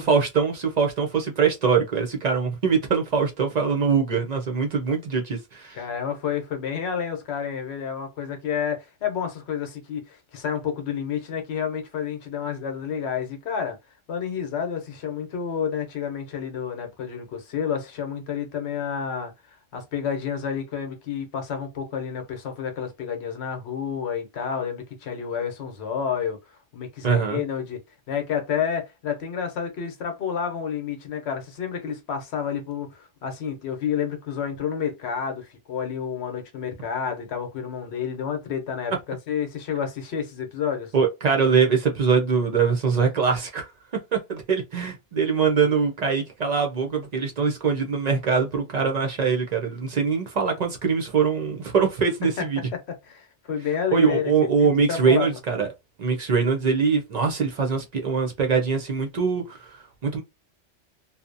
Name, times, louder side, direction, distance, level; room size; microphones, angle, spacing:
voice 1, 0.0-5.8 27.0-27.4 40.9-43.7 44.1-52.6 53.9-55.7 56.0-59.7 60.0-60.2, right 5 dB, 55° right, 0.5 m, -23 dB
voice 2, 5.7-13.8 14.1-19.3 19.7-27.8 28.1-40.9 52.4-52.5 52.9-54.3 54.6-55.4, left 7 dB, 70° left, 1.0 m, -30 dB
2.6 x 2.1 x 2.5 m
omnidirectional pair, 1.2 m